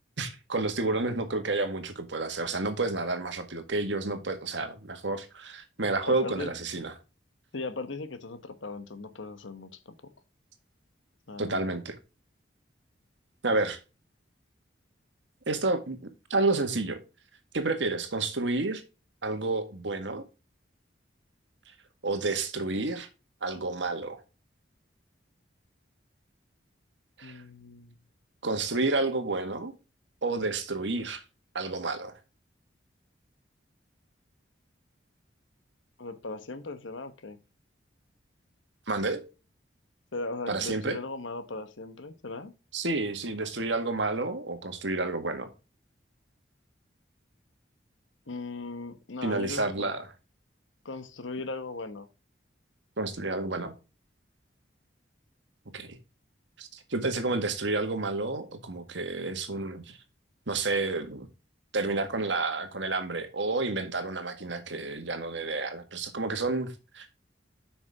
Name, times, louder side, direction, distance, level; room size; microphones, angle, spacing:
voice 1, 0.2-6.9 11.4-12.0 13.4-13.8 15.5-17.0 17.5-18.8 19.2-20.2 22.0-23.1 23.4-24.2 27.2-27.4 28.4-29.7 30.2-31.2 31.5-32.1 38.9-39.2 40.5-41.0 42.7-45.5 49.2-50.0 53.0-53.7 55.7-56.0 56.6-60.0 60.5-61.3 61.7-67.1, right 3 dB, 75° right, 1.6 m, -30 dB
voice 2, 6.0-6.5 7.5-10.1 11.3-11.7 27.2-27.9 36.0-37.4 40.1-42.5 48.3-49.9 50.8-52.1, left 3 dB, 90° left, 1.2 m, -38 dB
8.3 x 6.1 x 3.5 m
head